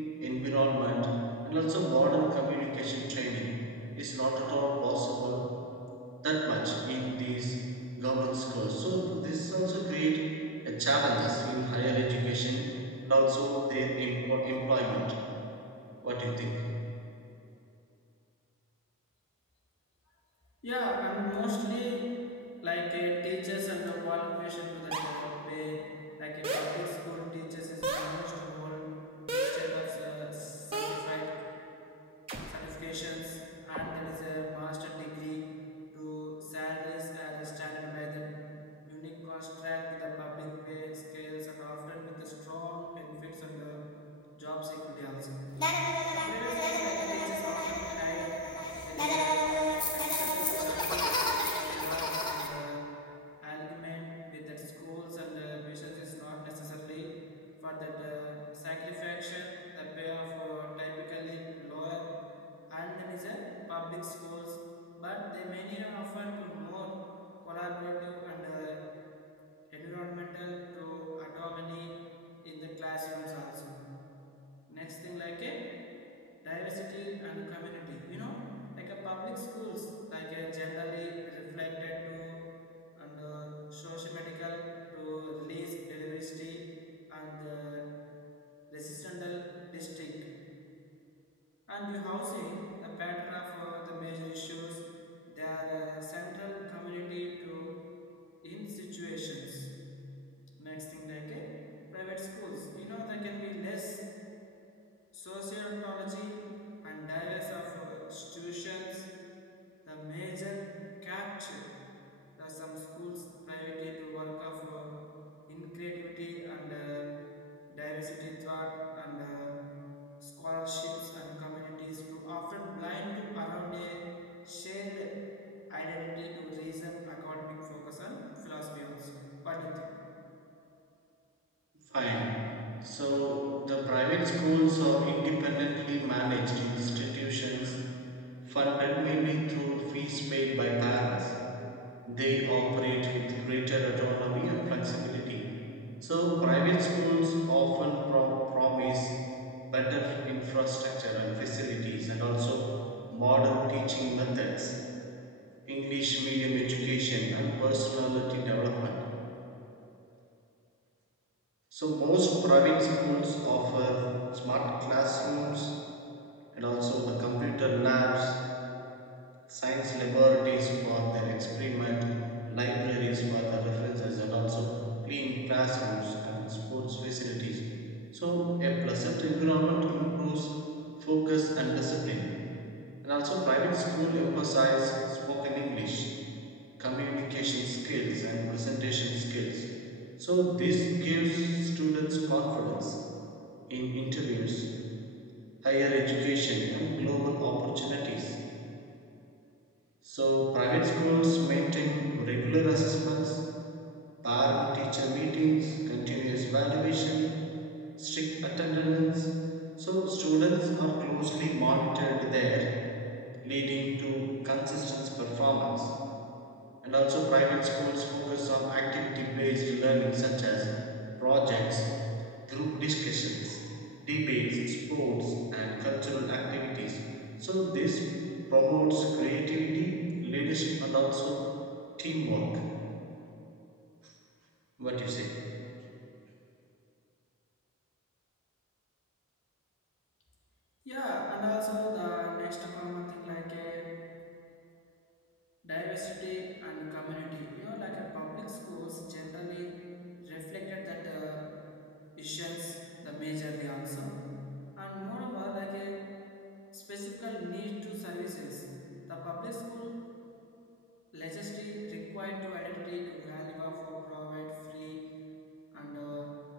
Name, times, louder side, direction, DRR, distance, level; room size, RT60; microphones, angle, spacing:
voice 1, 0.2-1.2 1.5-3.6 4.0-5.5 6.2-7.6 8.0-10.3 10.6-12.7 13.0-15.2 16.0-16.6 131.9-132.4 132.8-137.8 138.5-141.4 142.1-145.6 146.0-149.1 149.7-152.7 153.1-154.7 155.7-159.0 161.7-165.8 166.5-168.4 169.5-172.1 172.5-177.7 178.1-180.6 181.0-182.3 183.0-186.1 186.8-189.7 190.2-193.0 193.7-194.7 195.6-198.4 200.0-203.5 204.2-207.4 208.0-209.3 209.8-212.7 213.4-215.9 216.8-220.8 221.2-221.9 222.5-223.6 224.1-227.0 227.4-228.1 228.5-231.5 232.0-232.6 234.0-234.1 234.8-235.4, right 2 dB, 70° right, -2 dB, 1.9 m, -29 dB
voice 2, 20.6-22.3 22.6-25.9 26.2-29.0 29.4-31.4 32.5-35.6 35.9-38.4 38.9-43.9 44.4-45.6 46.1-48.4 48.9-49.5 49.9-51.2 51.7-52.9 53.4-57.2 57.6-62.1 62.7-64.6 65.0-67.0 67.4-68.8 69.7-72.0 72.4-74.0 74.7-75.7 76.4-78.5 78.8-82.5 83.0-86.7 87.1-87.9 88.7-90.3 91.7-94.9 95.3-97.8 98.4-99.8 100.6-101.6 101.9-104.0 105.1-106.5 106.8-109.1 109.9-110.7 111.0-111.8 112.4-115.0 115.5-117.2 117.7-119.6 120.2-124.2 124.5-125.2 125.7-129.9 240.9-244.1 245.6-249.9 250.2-251.5 252.2-254.3 254.8-256.1 256.7-260.0 261.1-265.1 265.7-266.3, left 1 dB, 60° left, -2 dB, 1.8 m, -39 dB
sound 1, 24.9-25.2 26.4-26.8 27.8-28.2 29.3-29.7 30.7-31.1 32.3-32.4 33.7-33.8, right 2 dB, 25° right, 1.2 m, -33 dB
sound 2, 45.6-52.5, left 1 dB, 20° left, 0.9 m, -32 dB
8.4 x 8.3 x 7.7 m, 2.8 s
head